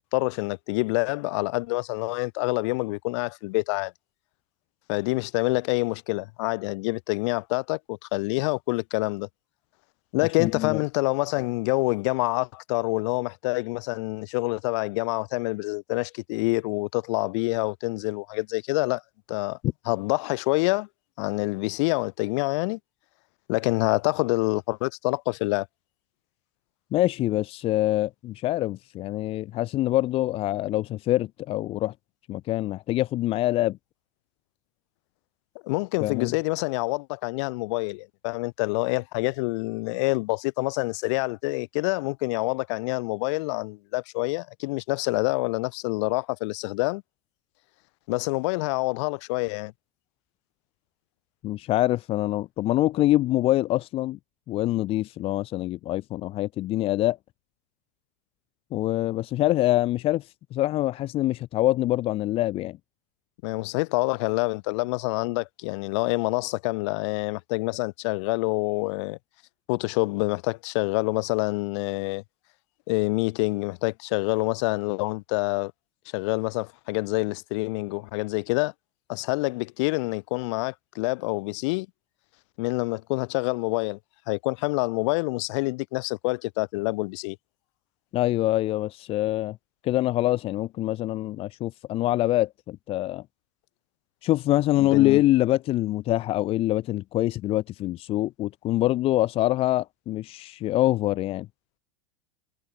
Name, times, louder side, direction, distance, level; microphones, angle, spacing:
voice 1, 0.1-3.9 4.9-9.3 10.1-19.0 19.3-19.6 19.9-20.9 21.2-22.8 23.5-25.7 35.6-47.0 48.1-49.7 63.4-69.2 69.7-72.2 72.9-75.7 76.1-78.7 79.1-81.9 82.6-84.0 84.3-87.4 94.8-95.2, left 26 dB, 55° left, 4.6 m, -27 dB
voice 2, 10.4-10.8 26.9-31.9 32.3-33.8 36.0-36.3 51.4-54.2 54.5-57.2 58.7-62.8 88.1-89.6 89.8-93.2 94.2-101.5, left 15 dB, 30° left, 2.2 m, -25 dB
supercardioid pair, 150°, 18 cm